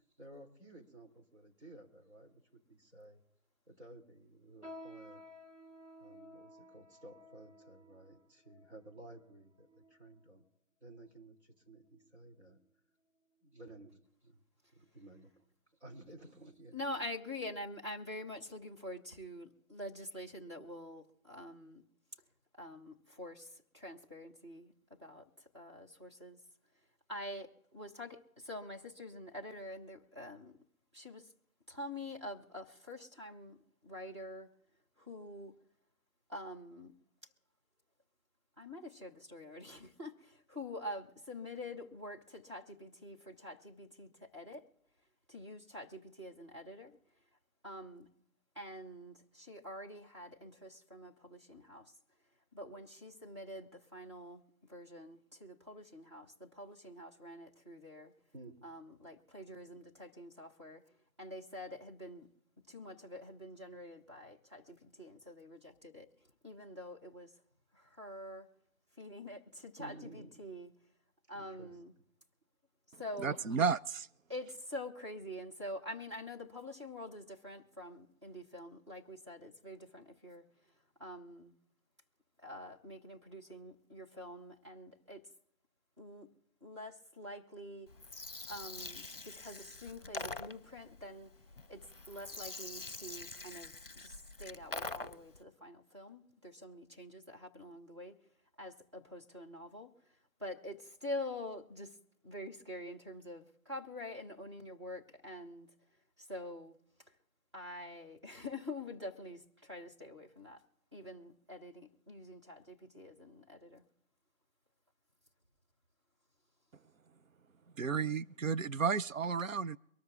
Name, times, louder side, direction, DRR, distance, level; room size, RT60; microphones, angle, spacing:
voice 1, 0.2-3.2 3.7-5.2 6.0-10.4 10.8-12.6 13.4-14.4 14.7-15.5 15.8-16.8 58.3-58.6 69.8-70.3 71.3-71.7, right 1 dB, 50° right, 1 dB, 2.9 m, -54 dB
sound 1, 4.6-10.3 11.0-11.1 11.8-12.1 12.5-12.7 13.4-13.5, equal, 20° left, 1.1 m, -55 dB
voice 2, 16.7-21.8 22.5-26.4 27.1-30.6 30.9-31.3 31.7-33.6 33.8-34.5 35.0-35.5 36.3-36.9 38.6-44.6 45.3-47.0 47.6-48.1 48.5-51.9 52.5-58.1 58.6-62.3 62.7-66.1 66.4-67.3 67.7-68.5 69.0-70.7 71.3-71.9 73.0-73.4 74.3-80.4 81.0-81.5 82.4-85.2 86.0-86.3 86.6-87.9 88.5-91.3 91.7-98.2 98.6-99.9 100.4-102.0 102.2-105.7 106.2-106.7 107.5-110.6 110.9-113.8, left 1 dB, 20° right, -2 dB, 1.3 m, -46 dB
voice 3, 72.9-74.1 117.7-119.8, right 5 dB, 70° right, 15 dB, 0.6 m, -33 dB
Gurgling, 87.9-95.4, left 2 dB, 40° left, 0.8 m, -45 dB
24.0 x 13.5 x 2.4 m, 0.79 s
figure-of-eight pair, 160°, 41 cm